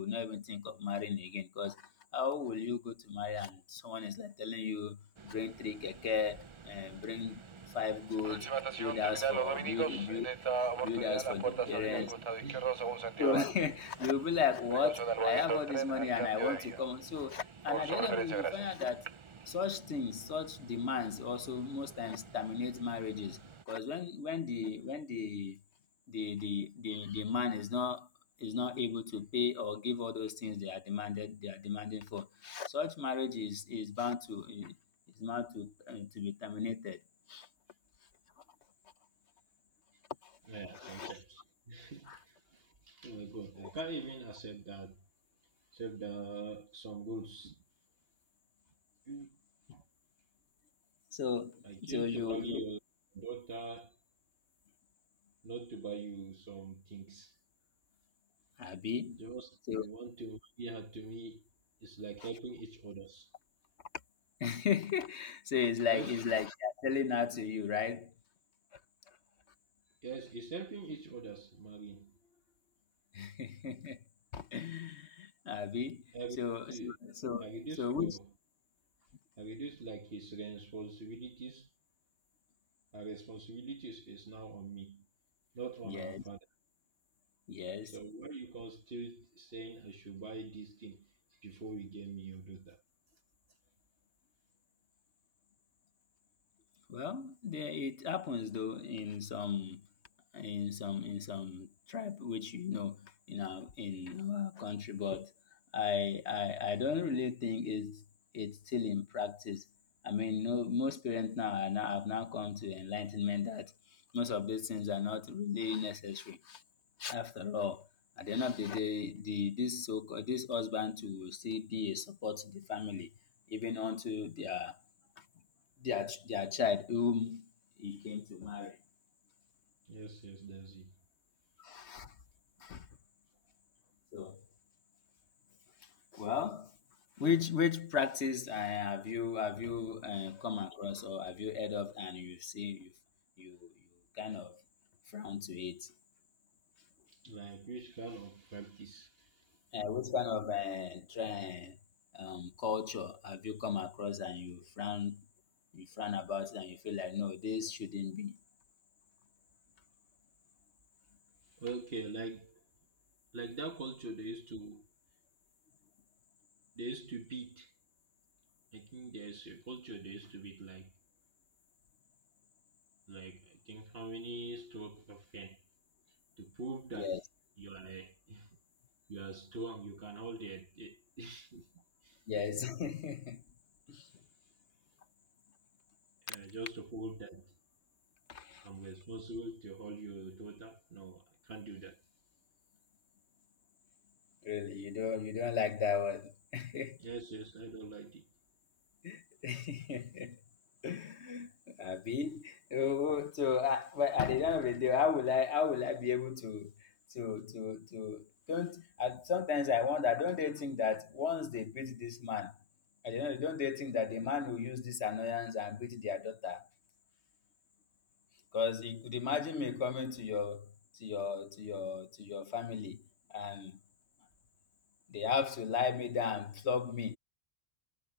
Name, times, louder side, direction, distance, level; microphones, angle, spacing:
voice 1, 0.0-7.4 7.7-8.5 8.8-10.3 10.6-12.1 13.2-19.1 19.5-23.4 23.7-25.6 26.1-28.1 28.4-34.8 35.2-37.0 37.3-37.5 40.2-40.3 40.7-41.1 42.1-42.2 43.6-43.7 51.1-52.6 58.6-59.2 59.7-59.8 64.4-68.1 73.1-74.0 74.3-76.0 76.4-77.5 77.8-78.2 85.8-86.2 87.5-88.0 96.9-99.8 100.3-105.3 105.7-108.0 108.3-109.6 110.0-113.7 114.1-116.6 117.0-117.9 118.2-123.1 123.5-124.8 125.8-127.5 127.8-128.8 131.6-132.1 132.6-132.9 134.1-134.5 136.1-136.7 137.2-142.9 143.4-143.7 144.1-144.6 145.1-145.9 149.7-151.8 152.1-155.2 155.7-158.4 176.9-177.2 182.3-183.4 183.9-184.1 188.3-188.7 194.4-197.0 199.0-200.4 200.8-212.6 213.0-216.7 218.5-223.0 223.3-223.8 225.1-227.2, left 7 dB, 75° left, 1.3 m, -35 dB
Subway metro underground, 5.2-23.6, right 6 dB, 35° right, 0.5 m, -38 dB
voice 2, 11.4-12.9 40.5-45.0 45.7-47.6 49.1-49.4 49.7-49.8 51.6-52.8 53.1-54.0 55.4-57.3 59.1-61.4 61.8-63.3 65.9-66.2 70.0-72.2 76.1-76.4 76.6-77.0 77.4-78.3 79.4-81.7 82.9-85.1 85.5-86.4 87.8-92.8 129.9-130.9 140.0-140.2 147.2-149.3 161.6-162.6 163.3-164.9 166.8-167.7 168.7-170.9 173.1-175.6 176.4-177.2 177.6-178.6 179.1-182.2 186.3-187.5 188.6-192.0 197.0-198.3, right 3 dB, 60° right, 2.0 m, -44 dB
omnidirectional pair, 1.2 m